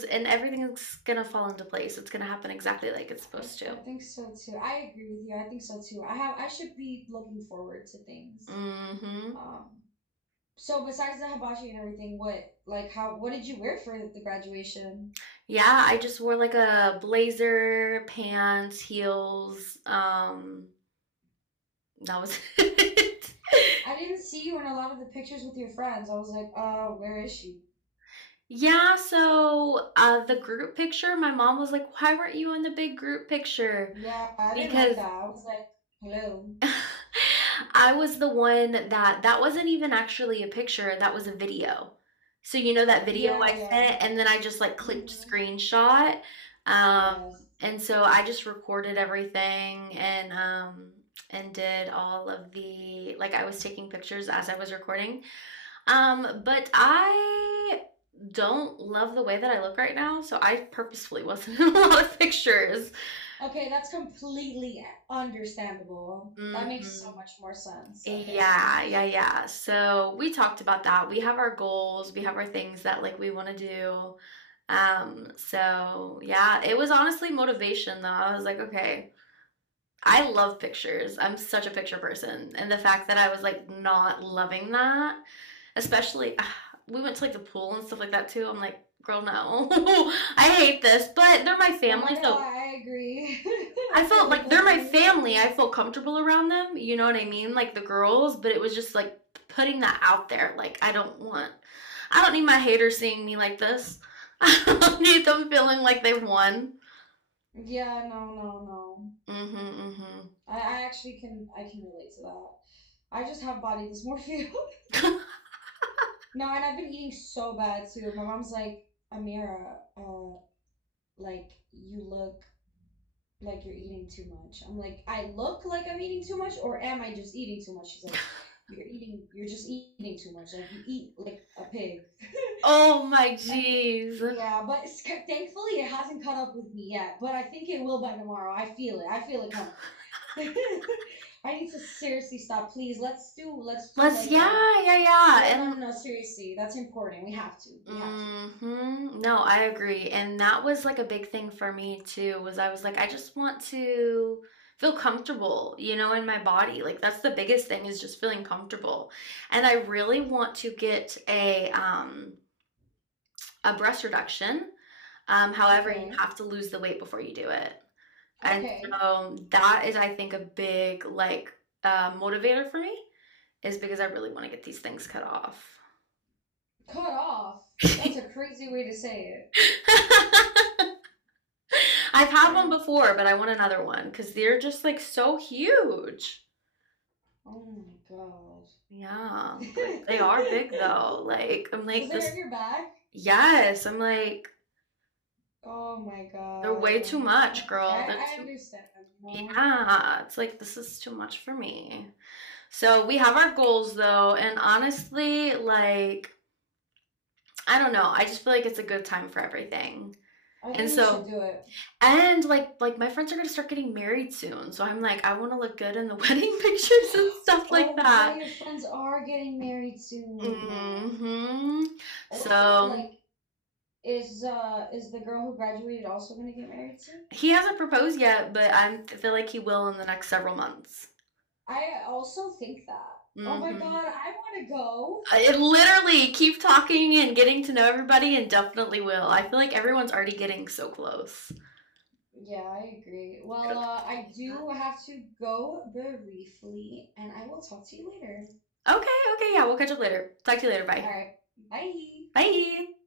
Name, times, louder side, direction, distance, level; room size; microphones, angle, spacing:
voice 1, 0.0-3.0 3.3-3.7 8.5-9.4 15.2-20.7 22.0-23.9 28.1-33.9 34.5-34.9 36.6-41.9 42.5-47.1 47.6-50.9 51.3-57.8 58.2-63.4 66.4-67.2 68.1-74.4 74.7-79.0 80.0-88.7 89.1-92.3 93.9-99.1 99.5-106.7 109.3-110.3 114.9-115.7 116.0-116.1 128.1-128.4 130.6-130.7 132.6-134.3 140.2-140.4 144.0-145.7 147.9-154.4 154.8-162.3 163.4-164.7 164.9-167.7 168.4-168.6 168.9-171.4 171.8-173.0 173.6-175.5 177.8-178.1 179.5-180.9 181.7-186.4 188.9-189.6 190.1-192.0 193.2-194.3 196.6-198.2 199.3-206.1 207.7-210.1 210.7-211.2 211.8-218.3 220.4-223.0 227.3-230.7 233.4-233.9 235.3-241.4 248.9-251.1 252.3-252.8, right 2 dB, 85° right, 1.3 m, -24 dB
voice 2, 3.3-7.8 8.1-8.4 8.7-8.9 9.3-9.8 10.6-15.1 23.8-27.6 33.9-35.6 36.0-36.6 43.1-43.9 44.8-45.3 47.0-47.3 63.4-68.9 91.9-95.4 107.5-109.1 110.5-112.8 113.1-114.7 116.3-118.7 119.1-120.4 121.2-121.4 121.7-122.3 123.4-132.8 134.3-139.7 139.9-144.6 145.3-148.3 165.9-166.2 168.4-168.9 176.9-177.6 178.0-179.4 182.4-182.7 187.5-188.6 189.6-191.2 192.0-192.9 195.6-197.2 197.5-197.6 197.9-199.6 210.6-211.6 217.0-217.3 217.7-221.1 222.3-223.0 224.0-227.2 231.7-233.2 233.4-235.2 242.3-248.5 251.0-251.2 251.7-252.2, right 1 dB, 25° right, 2.0 m, -35 dB
11.5 x 4.1 x 2.7 m
head